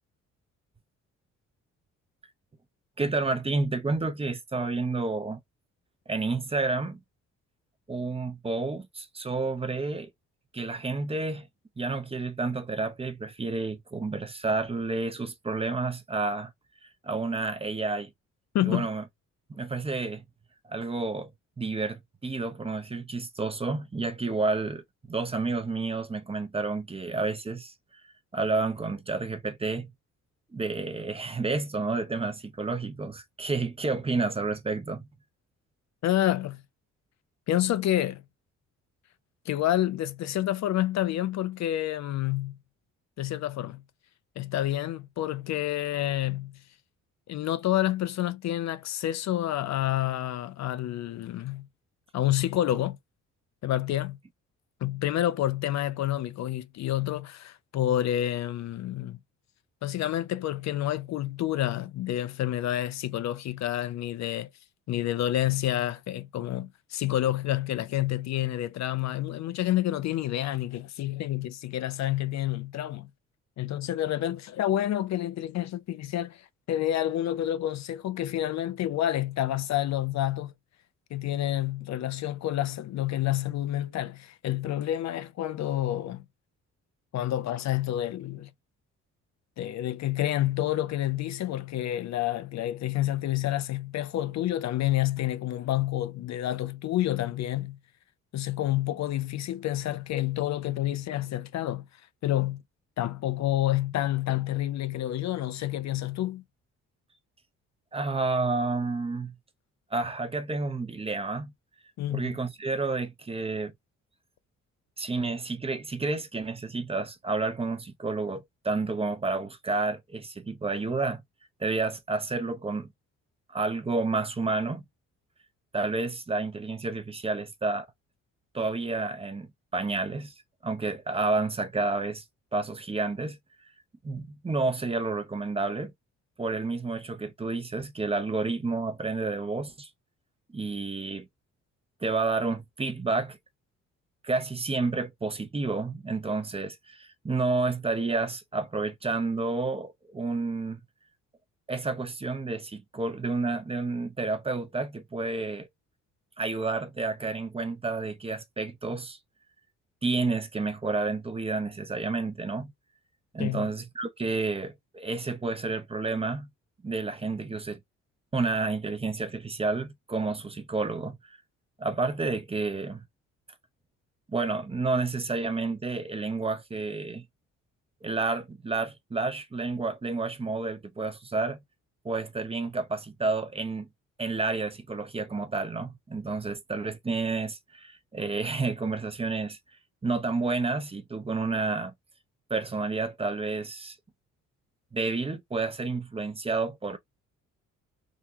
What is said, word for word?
¿Qué tal, Martín? Te cuento que estaba viendo en Instagram un post sobre que la gente ya no quiere tanta terapia y prefiere conversarle sus problemas a, a una A I. Y bueno, me, me parece algo divertido, por no decir chistoso, ya que igual dos amigos míos me comentaron que a veces hablaban con ChatGPT de, de esto, ¿no? De temas psicológicos. ¿Qué, qué opinas al respecto? Ah, pienso que, que igual de, de cierta forma está bien porque, mm, de cierta forma, está bien porque no todas las personas tienen acceso a, a, al- a un psicólogo de partida. Primero por temas económicos y, y otro por, em, básicamente porque no hay cultura de enfermedades psicológicas ni de, ni de dolencias eh, como psicológicas que la gente tiene, de trauma. Hay, mu- hay mucha gente que no tiene idea ni que existen ni que siquiera saben que tienen un trauma. Entonces, de repente está bueno que la inteligencia artificial te dé alguno que otro consejo que finalmente igual está basado en los datos que tienen relación con la sa- lo que es la salud mental. El problema es cuando, cuando pasa esto del de, de que crean todo lo que les dice, porque la, la inteligencia artificial hace espejo tuyo también y hace- tiene como un banco de datos tuyo también. Entonces es como un poco difícil pensar que todo lo que te dice es acertado, pero tampoco es tan, tan terrible, creo yo. No sé qué piensas tú. Am, ah, Acá tengo un dilema, Mm. porque considero de que si, ne- si, cre- si crees que necesitas hablar con un psicólogo tanto como para buscar ese tipo de ayuda, deberías hacerlo con algo más humano. Tal vez la inteligencia artificial está todavía en pañales, aunque avanza cada vez pasos gigantes. No sería lo recomendable por el mismo hecho que tú dices, que el algoritmo aprende de vos y te va a dar un feedback casi siempre positivo. Entonces, no estarías aprovechando un, esa cuestión de, psico- de, una, de un terapeuta que puede ayudarte a caer en cuenta de qué aspectos tienes que mejorar en tu vida necesariamente, ¿no? Sí. Entonces creo que ese puede ser el problema de la gente que use una inteligencia artificial como su psicólogo. Aparte de que, bueno, no necesariamente el lenguaje, el lar- lar- large langua- language model que puedas usar puede estar bien capacitado en, en el área de psicología como tal, ¿no? Entonces tal vez tienes eh, conversaciones no tan buenas y tú con una personalidad tal vez débil pueda ser influenciado por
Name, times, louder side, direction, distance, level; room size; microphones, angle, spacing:
voice 1, 3.0-5.4 6.1-7.0 7.9-10.1 10.5-11.5 11.8-16.5 17.0-18.1 18.7-19.0 19.5-20.2 20.7-21.3 21.6-27.7 28.3-29.9 30.5-35.0 107.9-109.3 109.9-111.5 112.1-113.7 115.0-121.2 121.6-122.9 123.5-124.8 125.7-127.9 128.5-130.3 130.6-132.2 132.5-133.4 134.0-135.9 136.4-139.9 140.5-141.3 142.0-143.4 144.2-150.8 151.7-155.7 156.4-159.2 160.0-162.7 163.3-166.5 166.8-167.8 168.3-171.2 171.8-173.0 174.3-177.2 178.0-181.6 182.0-183.9 184.2-189.6 190.0-191.9 192.5-194.0 194.9-197.0, right 3 dB, 20° right, 0.7 m, -30 dB
voice 2, 18.5-18.9 36.0-36.6 37.5-38.2 39.5-42.6 43.2-43.8 44.4-46.6 47.3-51.7 52.1-53.0 53.6-54.2 54.8-59.2 59.8-64.5 64.9-73.1 73.6-80.5 81.1-86.2 87.1-88.5 89.6-97.8 98.3-101.9 102.2-102.6 103.0-106.4 112.0-112.4 163.4-163.7, left 13 dB, 65° left, 0.5 m, -29 dB
3.7 x 2.2 x 2.8 m
cardioid pair, 90°, 30 cm